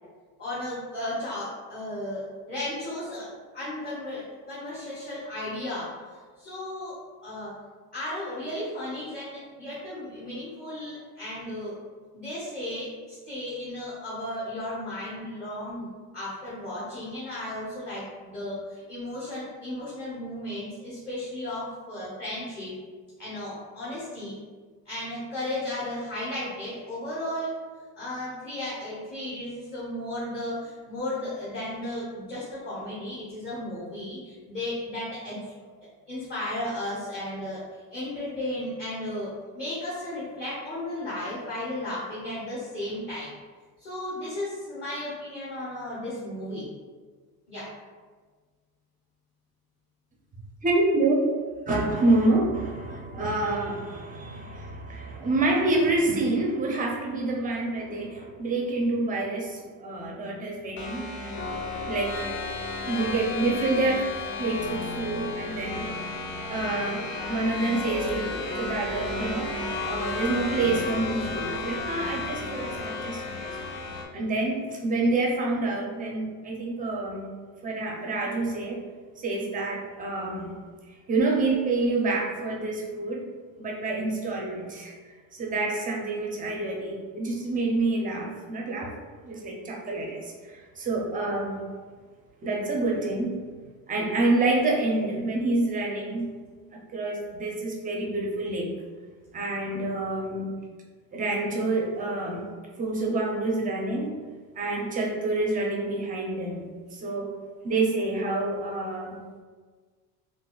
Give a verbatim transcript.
on a uh, cha- uh, Rancho's uh, uncontroversial idea. So, uh, are really funny and yet uh, meaningful, and uh, they say stay in uh, our your mind long after watching. And I also like the emotion emotional moments, especially of uh, friendship and uh, honesty and uh, courage are uh, highlighted. Overall, uh, three uh, three idiots is a more the more the, than the just a comedy. It is a movie they that ins- inspire us and uh, entertain and uh, make us reflect on the life while laughing at the same time. So this is my opinion on uh, this movie. Yeah. Thank you. Uh, Momo. Uh, my favorite scene would have to be the one where they break into Violet's uh, daughter's wedding and all. Like uh, they get they fill their plates with food, and then uh, one of them says to, to the other, you know, uh, there's no place for more food. It's like, ah, just finish, I'll just finish. And then when they are found out, then I think um, for Ra- Raju say says that um, you know, we'll pay you back for this food, but by installments. So that's something which I really, it just made me laugh, not laugh, just like chuckle, I guess. So um, that's a good thing. And I like the end when he's running across. There's this very beautiful lake, and um, Rancho um, Fuso Guangdu is running, and Chattur is running behind him. So they say how. Uh,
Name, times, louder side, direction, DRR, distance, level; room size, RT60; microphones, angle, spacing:
voice 1, 0.4-5.9 6.4-7.5 7.9-11.8 12.1-22.8 23.2-24.4 24.8-27.5 27.9-35.4 36.1-37.6 37.9-43.3 43.8-46.7 47.5-47.7, left 1 dB, 25° left, -9 dB, 0.9 m, -34 dB
voice 2, 50.6-51.3 51.7-61.5 61.9-62.2 62.8-64.1 64.4-65.9 66.5-69.5 69.9-73.6 74.1-77.3 77.6-78.8 79.2-80.6 80.9-83.3 83.6-84.9 85.3-88.9 89.2-91.7 92.4-93.4 93.9-96.3 96.7-98.7 99.3-100.6 101.1-102.5 102.8-104.1 104.5-107.3 107.6-109.2, right 2 dB, 20° right, -1 dB, 0.5 m, -27 dB
sound 1, 60.8-74.0, left 3 dB, 80° left, 0.7 m, -33 dB
4.0 x 2.5 x 2.3 m, 1.5 s
cardioid pair, 140°, 37 cm